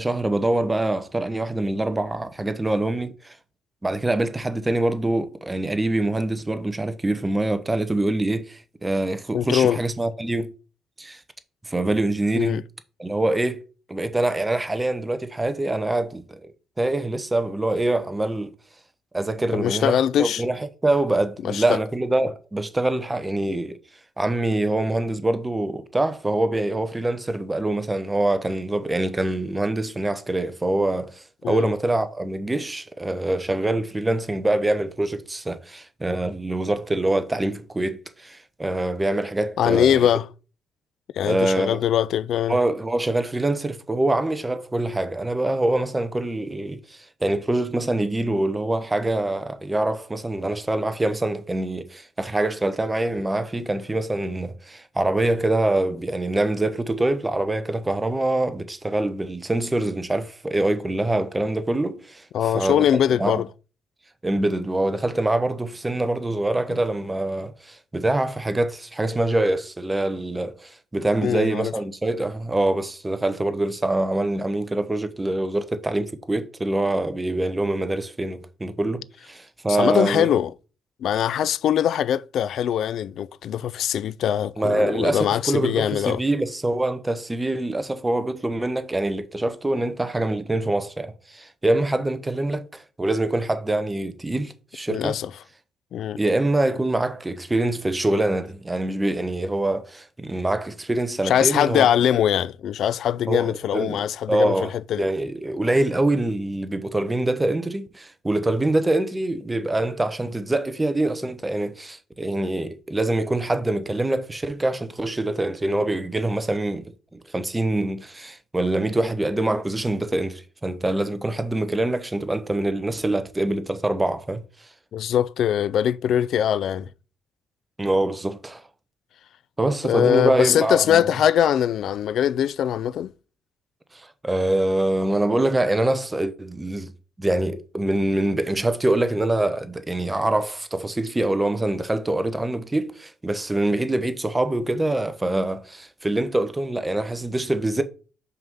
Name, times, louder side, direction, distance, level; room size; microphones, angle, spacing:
voice 1, 0.0-3.3 3.8-10.5 11.0-11.2 11.7-12.6 13.0-13.6 13.9-16.5 16.8-18.5 19.1-23.8 24.2-40.1 41.2-41.8 42.5-62.2 62.5-62.9 63.2-63.4 64.2-80.3 84.6-95.1 96.2-101.9 103.3-124.4 127.8-128.6 129.6-131.1 133.9-136.9 137.2-147.8, right 2 dB, 15° right, 0.8 m, -24 dB
voice 2, 9.3-9.8 12.3-12.6 19.5-20.4 21.4-21.6 31.4-31.7 39.6-40.3 41.1-42.6 62.3-63.5 66.7-66.8 71.2-71.7 79.7-80.5 81.0-86.2 94.9-95.3 95.9-96.2 101.2-105.1 124.9-126.9 129.8-133.1, left 10 dB, 70° left, 0.3 m, -22 dB
5.6 x 3.6 x 5.4 m
cardioid pair, 90°, 0 cm